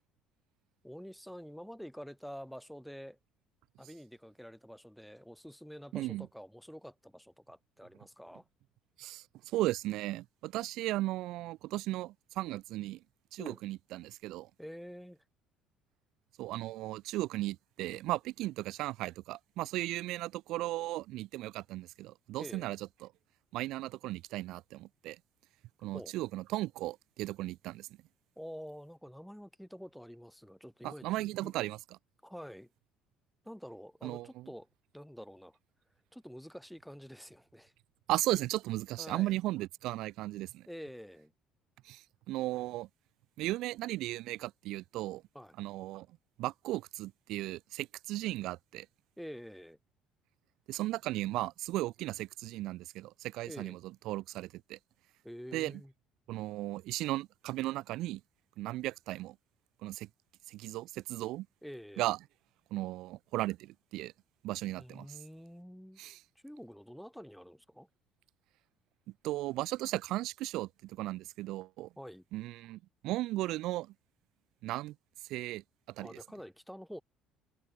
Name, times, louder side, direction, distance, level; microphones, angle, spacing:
voice 1, 0.8-3.2 3.8-8.5 13.4-13.6 14.6-15.2 22.4-22.7 25.9-26.1 28.4-31.5 32.2-32.7 33.4-34.7 34.9-35.6 36.1-37.7 39.0-39.4 40.7-41.3 45.3-45.6 49.2-49.8 53.5-53.8 55.2-55.9 61.6-62.1 64.8-66.0 66.4-67.9 72.0-72.2 76.0-77.0, equal, ahead, 2.5 m, -47 dB
voice 2, 5.9-6.3 9.0-13.0 13.3-14.5 16.4-23.1 23.5-25.2 25.8-27.9 30.8-31.8 34.0-34.5 38.1-40.7 41.8-42.9 43.4-45.2 45.6-46.1 46.4-48.9 50.7-53.8 54.0-54.8 55.5-55.7 56.3-58.2 58.6-59.4 59.8-60.1 60.5-61.5 62.0-62.2 62.7-64.1 64.4-65.1 66.0-66.2 69.2-71.9 72.3-73.9 74.6-74.9 75.3-75.6 76.0-76.1, right 17 dB, 55° right, 1.0 m, -36 dB
figure-of-eight pair, 55°, 0 cm